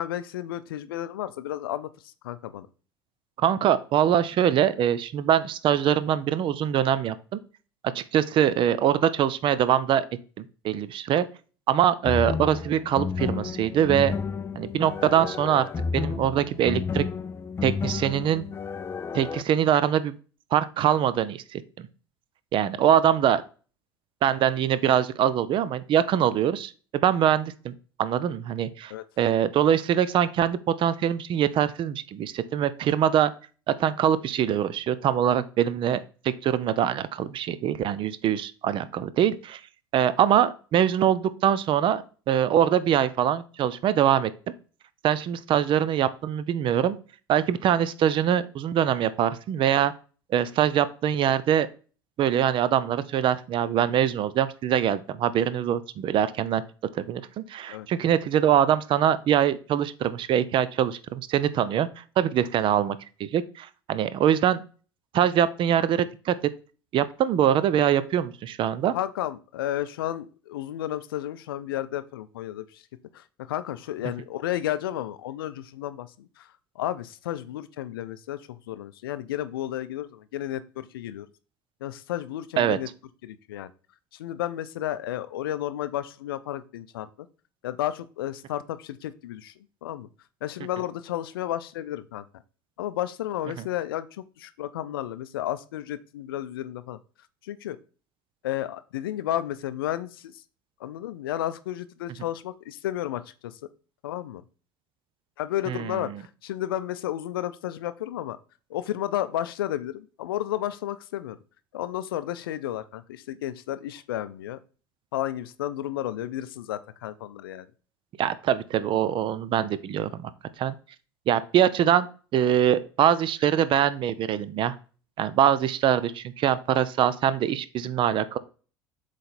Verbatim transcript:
belki senin böyle tecrübelerin varsa biraz anlatırsın kanka bana. Kanka valla şöyle, e, şimdi ben stajlarımdan birini uzun dönem yaptım. Açıkçası e, orada çalışmaya devam da ettim belli bir süre. Ama e, orası bir kalıp firmasıydı ve hani bir noktadan sonra artık benim oradaki bir elektrik teknisyeninin teknisyeniyle aramda bir fark kalmadığını hissettim. Yani o adam da benden yine birazcık az alıyor ama yakın alıyoruz ve ben mühendisim. Anladın mı? Hani Evet. e, dolayısıyla sen kendi potansiyelim için yetersizmiş gibi hissettim ve firmada zaten kalıp işiyle uğraşıyor. Tam olarak benimle sektörümle de alakalı bir şey değil. Yani yüzde yüz alakalı değil. E, ama mezun olduktan sonra e, orada bir ay falan çalışmaya devam ettim. Sen şimdi stajlarını yaptın mı bilmiyorum. Belki bir tane stajını uzun dönem yaparsın veya e, staj yaptığın yerde böyle hani adamlara söylersin ya abi ben mezun olacağım size geldim haberiniz olsun böyle erkenden çıtlatabilirsin. Evet. Çünkü neticede o adam sana bir ay çalıştırmış veya iki ay çalıştırmış seni tanıyor. Tabii ki de seni almak isteyecek. Hani o yüzden staj yaptığın yerlere dikkat et. Yaptın mı bu arada veya yapıyor musun şu anda? Kankam e, şu an uzun dönem stajımı şu an bir yerde yapıyorum, Konya'da bir şirkette. Ya kanka şu yani oraya geleceğim ama ondan önce şundan bahsedeyim. Abi staj bulurken bile mesela çok zorlanıyorsun. Yani gene bu olaya geliyoruz ama gene network'e geliyoruz. Ya staj bulurken bile Evet. network gerekiyor yani. Şimdi ben mesela e, oraya normal başvurumu yaparak beni çağırdı. Ya daha çok e, startup şirket gibi düşün. Tamam mı? Ya şimdi ben orada çalışmaya başlayabilirim kanka. Ama başlarım ama mesela yani çok düşük rakamlarla. Mesela asgari ücretin biraz üzerinde falan. Çünkü e, dediğin gibi abi mesela mühendisiz, anladın mı? Yani asgari ücretle de çalışmak istemiyorum açıkçası. Tamam mı? Ya böyle durumlar var. Hmm. Şimdi ben mesela uzun dönem stajımı yapıyorum ama o firmada başlayabilirim. Ama orada da başlamak istemiyorum. Ondan sonra da şey diyorlar kanka, işte gençler iş beğenmiyor falan gibisinden durumlar oluyor. Bilirsin zaten kanka onları yani. Ya tabii tabii o, onu ben de biliyorum hakikaten. Ya bir açıdan e, bazı işleri de beğenmeyebilirim ya. Yani bazı işlerde çünkü hem parası az hem de iş bizimle alakalı.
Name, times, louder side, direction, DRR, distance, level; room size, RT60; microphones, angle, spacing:
voice 1, 0.0-2.7 22.8-22.9 28.9-29.0 57.7-57.9 68.9-72.8 73.1-81.3 81.8-82.9 83.2-83.7 84.1-87.1 87.6-89.5 89.8-90.1 90.4-92.2 92.8-97.0 97.4-97.8 98.4-100.4 100.8-103.5 104.0-104.4 105.4-108.4 108.7-111.4 111.7-114.6 115.1-117.7, left 12 dB, 70° left, 14 dB, 0.5 m, -32 dB
voice 2, 3.4-7.4 7.9-10.0 10.4-11.3 11.7-14.1 14.6-15.7 15.9-17.0 17.6-18.4 19.1-20.2 20.5-21.9 22.5-23.4 24.2-27.7 28.0-33.3 33.8-36.0 36.2-39.6 39.9-44.3 45.0-47.0 47.3-49.9 50.3-51.7 52.2-56.6 56.9-64.6 65.1-66.3 66.9-68.9 82.6-82.8 105.7-105.9 118.2-120.3 120.6-120.8 121.3-122.1 122.3-124.7 125.2-128.4, right 10 dB, 45° right, 15 dB, 0.6 m, -23 dB
sound 1, 12.0-19.4, left 5 dB, 20° left, 0.5 m, -31 dB
7.6 x 3.2 x 4.2 m, 0.37 s
figure-of-eight pair, 65°, 12 cm